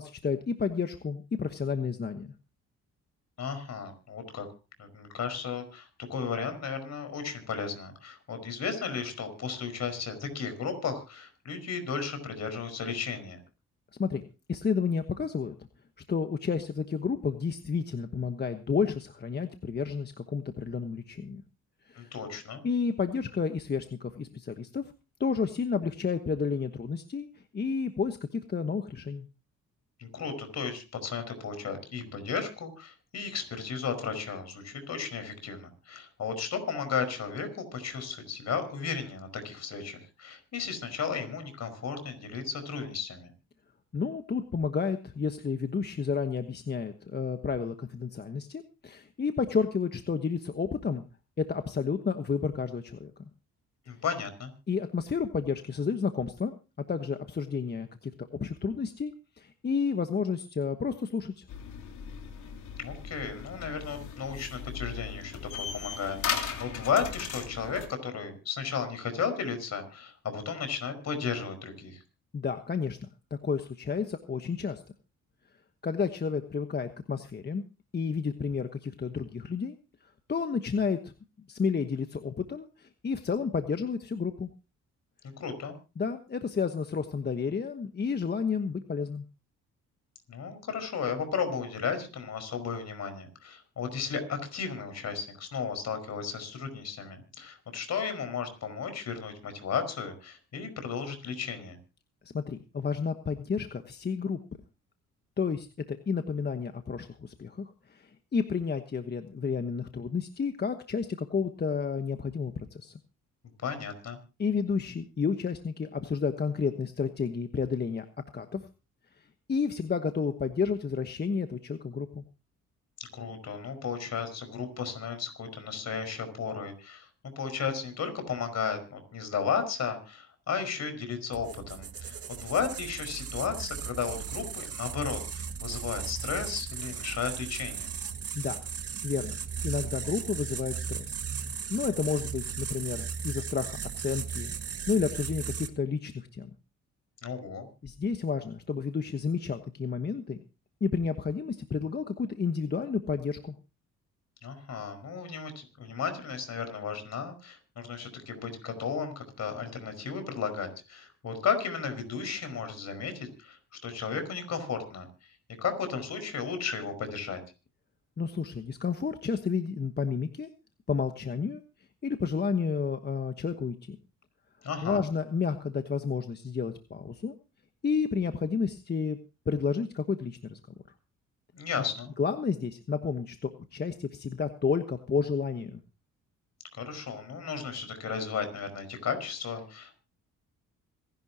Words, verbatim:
сочетает и поддержку, и профессиональные знания. Ага, вот как. Э, Мне кажется, такой вариант, наверное, очень полезно. Вот известно ли, что после участия в таких группах люди дольше придерживаются лечения? Смотри, исследования показывают, что участие в таких группах действительно помогает дольше сохранять приверженность к какому-то определенному лечению. М, Точно. И поддержка и сверстников, и специалистов тоже сильно облегчает преодоление трудностей и поиск каких-то новых решений. Ну, круто, то есть пациенты получают и поддержку, и экспертизу от врача. Звучит очень эффективно. А вот что помогает человеку почувствовать себя увереннее на таких встречах, если сначала ему некомфортно делиться трудностями? Ну, тут помогает, если ведущий заранее объясняет э, правила конфиденциальности и подчеркивает, что делиться опытом– это абсолютно выбор каждого человека. М, Понятно. И атмосферу поддержки создают знакомства, а также обсуждение каких-то общих трудностей и возможность э, просто слушать. Окей, ну, наверное, научное подтверждение еще такое помогает. Вот бывает ли, что человек, который сначала не хотел делиться, а потом начинает поддерживать других? Да, конечно, такое случается очень часто. Когда человек привыкает к атмосфере и видит примеры каких-то других людей, то он начинает смелее делиться опытом и в целом поддерживает всю группу. Ну, круто. Да, это связано с ростом доверия и желанием быть полезным. Ну, хорошо, я попробую уделять этому особое внимание. А вот если активный участник снова сталкивается с трудностями, вот что ему может помочь вернуть мотивацию и продолжить лечение? Смотри, важна поддержка всей группы. То есть это и напоминание о прошлых успехах, и принятие вре- временных трудностей как части какого-то необходимого процесса. Понятно. И ведущий, и участники обсуждают конкретные стратегии преодоления откатов и всегда готовы поддерживать возвращение этого человека в группу. Круто. Ну, получается, группа становится какой-то настоящей опорой. Ну, получается, не только помогает вот, не сдаваться, а еще и делиться опытом. Вот бывает ли еще ситуация, когда вот группы, наоборот, вызывают стресс или мешают лечению? Да, верно. Иногда группа вызывает стресс. Но это может быть, например, из-за страха оценки, ну или обсуждения каких-то личных тем. Ого. Здесь важно, чтобы ведущий замечал такие моменты и при необходимости предлагал какую-то индивидуальную поддержку. Ага, ну, внимать- внимательность, наверное, важна. Нужно все-таки быть готовым как-то альтернативы предлагать. Вот как именно ведущий может заметить, что человеку некомфортно, и как в этом случае лучше его поддержать? Ну, слушай, дискомфорт часто виден по мимике, по молчанию или по желанию э, человека уйти. Ага, Важно мягко дать возможность сделать паузу и при необходимости предложить какой-то личный разговор. ясно. Главное здесь напомнить, что участие всегда только по желанию. Хорошо. Ну, нужно все-таки развивать, наверное, эти качества.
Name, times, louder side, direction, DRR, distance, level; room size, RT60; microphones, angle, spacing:
voice 1, 0.0-2.3 14.0-15.5 16.1-21.4 21.9-22.1 22.6-24.9 25.2-29.3 43.9-51.0 51.4-53.3 54.7-56.5 56.9-61.4 72.3-74.8 75.8-77.7 77.9-79.8 80.0-81.1 81.5-84.5 86.0-89.2 102.3-104.4 105.4-113.0 114.4-118.1 118.3-118.7 119.2-122.2 138.3-138.6 139.0-139.4 139.6-141.2 141.7-144.5 144.9-146.5 147.8-150.4 150.8-153.5 168.2-170.5 170.9-171.6 172.0-174.0 174.8-177.3 177.8-179.2 179.5-180.6 182.2-185.8, left 5 dB, 35° left, 7 dB, 1.2 m, -31 dB
voice 2, 3.4-4.5 4.8-13.4 21.9-22.6 30.0-43.3 53.9-54.5 62.8-72.0 85.4-85.7 90.3-101.8 113.6-114.2 123.1-127.1 127.4-137.9 147.2-147.7 154.4-165.1 165.6-167.4 174.6-175.0 181.5-182.1 186.7-189.9, left 6 dB, 60° left, 9 dB, 5.1 m, -34 dB
sound 1, 61.5-67.9, left 7 dB, 75° left, 3.2 m, -37 dB
sound 2, 131.3-145.7, right 7 dB, 50° right, 1.7 m, -37 dB
26.0 x 11.0 x 2.9 m, 0.32 s
cardioid pair, 90°, 30 cm